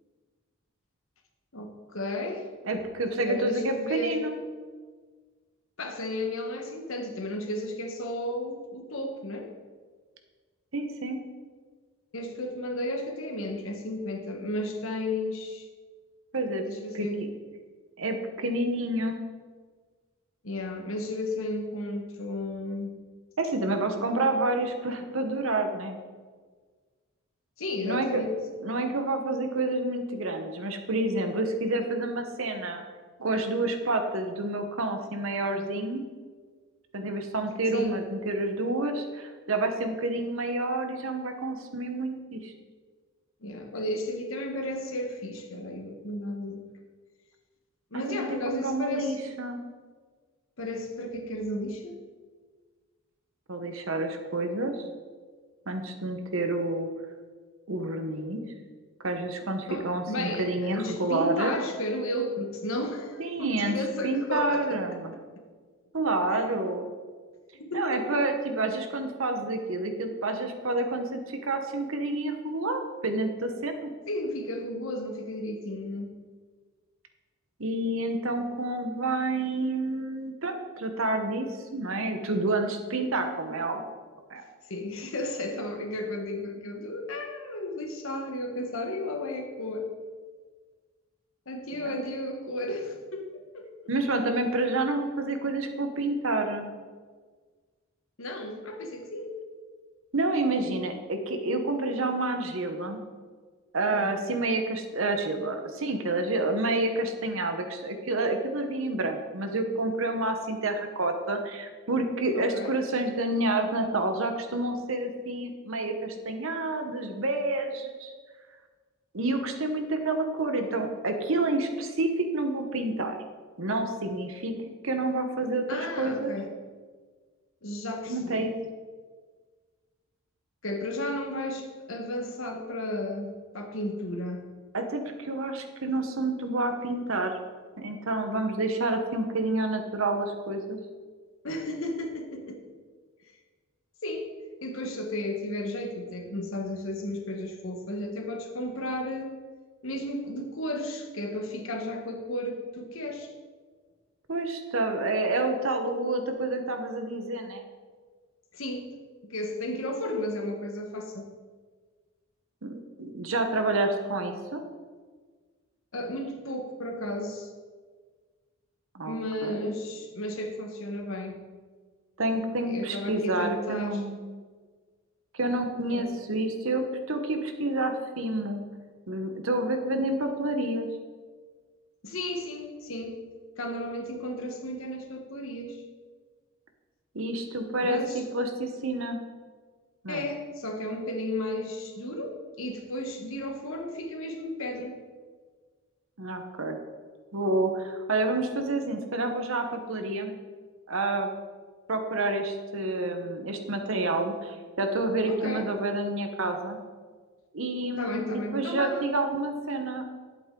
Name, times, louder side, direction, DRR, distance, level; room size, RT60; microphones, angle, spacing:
voice 1, 1.5-2.5 3.2-4.2 5.8-9.5 12.1-15.7 16.7-17.3 20.4-23.0 27.6-28.3 37.7-37.9 43.4-46.6 47.9-49.2 50.6-52.0 59.7-64.8 66.3-66.4 67.6-68.2 74.1-76.1 84.7-89.9 91.5-93.9 98.2-99.4 103.9-104.1 112.3-112.7 125.7-126.5 127.6-128.5 130.6-134.5 141.4-142.6 144.0-144.3 144.6-149.3 149.8-153.3 158.5-158.9 159.3-161.3 165.9-167.5 169.0-171.4 172.7-174.0 175.9-176.1 182.0-183.2 183.6-185.8 187.8-188.2 190.1-195.0 205.3-205.7 208.0-209.1, left 1 dB, 65° left, 4 dB, 1.3 m, -33 dB
voice 2, 2.6-4.4 10.7-11.2 16.3-16.6 16.9-17.1 18.0-19.2 23.4-26.0 27.8-28.2 28.6-32.8 33.2-36.1 36.9-42.5 47.9-49.6 53.5-54.8 55.7-56.9 57.7-58.4 59.0-61.5 63.2-65.1 65.9-66.9 67.7-73.9 77.6-81.5 81.7-83.8 84.3-84.4 91.8-91.9 93.9-96.7 100.1-103.0 103.7-118.1 119.1-123.2 123.6-124.5 124.8-126.3 128.1-128.5 134.7-137.4 137.8-140.8 154.3-157.6 162.6-164.6 168.9-169.1 169.4-169.6 172.2-174.2 175.3-178.6 179.1-180.9 187.1-189.2 190.0-190.2 196.2-196.8 197.3-200.3 200.9-201.3 201.9-206.8 207.5-210.2, right 2 dB, 70° right, 6 dB, 1.1 m, -29 dB
11.0 x 8.0 x 3.8 m, 1.5 s
head